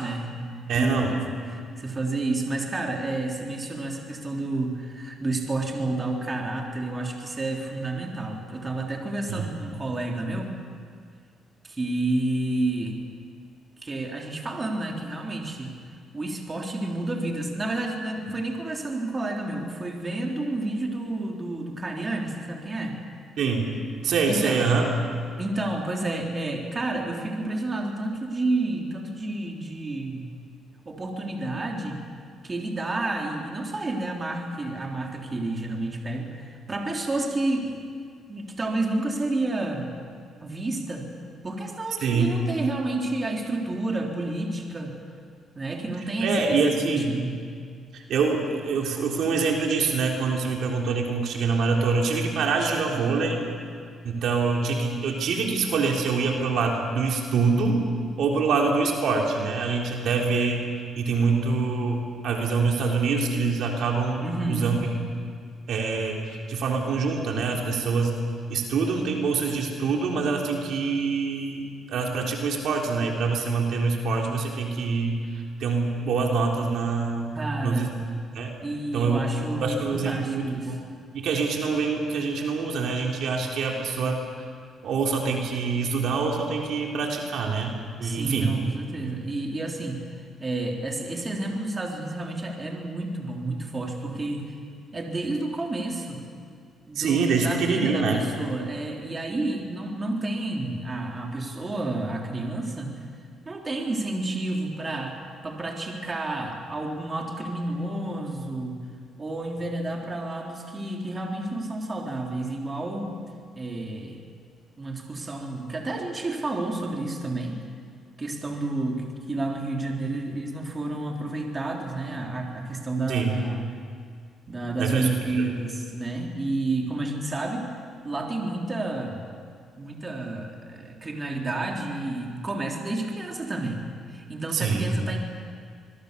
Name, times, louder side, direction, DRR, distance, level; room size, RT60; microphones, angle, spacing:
voice 1, 0.0-10.6 11.6-13.0 13.8-15.7 16.1-23.0 24.3-24.8 25.4-30.3 30.9-32.0 32.4-37.9 38.3-39.9 40.4-41.1 41.4-45.0 45.6-47.3 52.7-53.1 64.2-64.8 77.4-77.9 78.6-80.7 88.0-90.0 90.4-94.6 94.9-96.2 96.9-103.0 103.5-105.2 105.4-108.8 109.2-113.1 113.6-114.2 114.8-117.6 118.2-123.6 124.5-127.7 128.0-129.3 129.8-133.8 134.1-135.2, right 2 dB, 30° right, 0 dB, 3.7 m, -30 dB
voice 2, 0.7-1.1 9.3-9.4 23.4-23.8 24.0-24.9 42.0-42.4 46.2-47.2 47.9-53.4 54.0-57.8 58.2-60.7 61.0-64.8 65.7-68.2 68.5-75.2 75.6-77.4 77.6-77.9 78.3-78.6 78.9-79.3 79.6-80.8 81.1-84.2 84.8-88.5 97.0-98.2 123.1-123.4 124.8-125.5 134.5-135.0, right 4 dB, 75° right, 0 dB, 3.6 m, -25 dB
25.5 x 22.0 x 6.9 m, 2.1 s
cardioid pair, 90°, 0 cm